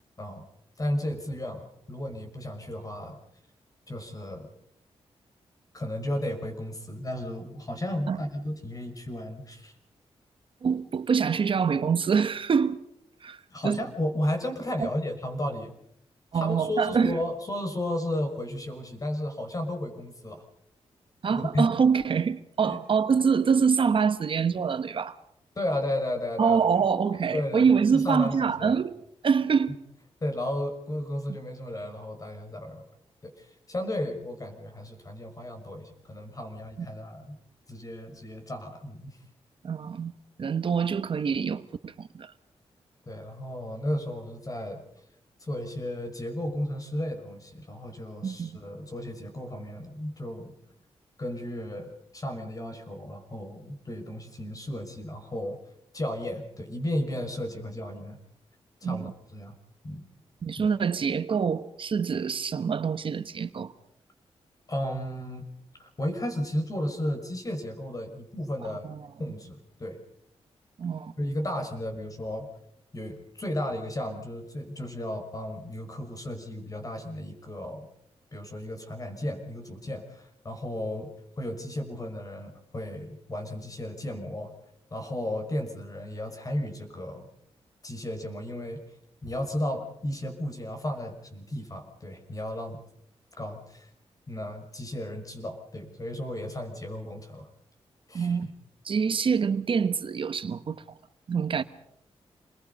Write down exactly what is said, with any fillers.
啊，但是这自愿嘛，如果你不想去的话，就是可能就得回公司。但是好像大家都挺愿意去玩的。不不不想去就要回公司。好像我我还真不太了解他们到底，他们哦，说是那说说是说是回去休息，但是好像都回公司了。啊哦，OK，哦哦，这是这是上班时间做的对吧？对啊，对对对对哦哦，OK，我以对，为是是上放假，班时间。嗯。对，然后公公司就没什么人，然后大家在那儿，对，相对我感觉还是团建花样多一些，可能怕我们压力太大，直接直接炸了。嗯，嗯，人多就可以有不同的。对，然后那个时候我是在做一些结构工程师类的东西，然后就是做一些结构方面的，就根据上面的要求，然后对东西进行设计，然后校验，对，一遍一遍的设计和校验，差不多嗯，是这样。你说的结构是指什么东西的结构？嗯，我一开始其实做的是机械结构的一部分的哦控制，对，哦，就一个大型的，比如说有最大的一个项目，就是最就是要帮一个客户设计一个比较大型的一个，比如说一个传感件、一个组件，然后会有机械部分的人会完成机械的建模，然后电子的人也要参与这个机械的建模，因为你要知道一些部件要放在什么地方，对，你要让搞那机械的人知道，对，所以说我也算结构工程了。嗯，机械跟电子有什么不同啊？怎么感觉？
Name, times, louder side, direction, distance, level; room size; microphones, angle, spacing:
voice 1, 0.8-3.2 3.9-4.5 5.7-9.7 13.5-15.7 16.3-20.4 21.3-21.7 22.6-22.8 25.6-26.6 27.3-28.8 30.2-32.9 33.2-37.4 37.7-39.1 43.1-44.8 45.4-50.5 51.2-55.6 55.9-58.2 58.8-59.6 59.8-60.0 60.6-60.7 64.7-65.4 66.0-68.9 69.2-70.0 71.2-72.5 72.9-77.9 78.3-84.5 84.9-87.3 87.8-88.8 89.2-92.8 93.4-93.9 94.3-97.5 98.1-98.5, left 1 dB, 35° left, 5.6 m, -34 dB
voice 2, 10.6-12.8 13.2-13.8 14.8-14.9 16.3-17.2 21.2-25.2 26.4-29.0 29.2-29.7 36.8-36.9 39.6-40.1 40.4-42.3 48.2-48.6 58.8-59.1 60.4-63.7 68.6-69.1 70.8-71.1 98.1-98.5 98.8-100.8 101.3-101.6, right 6 dB, 55° right, 1.1 m, -25 dB
27.5 x 22.0 x 5.4 m
cardioid pair, 85°, 11 cm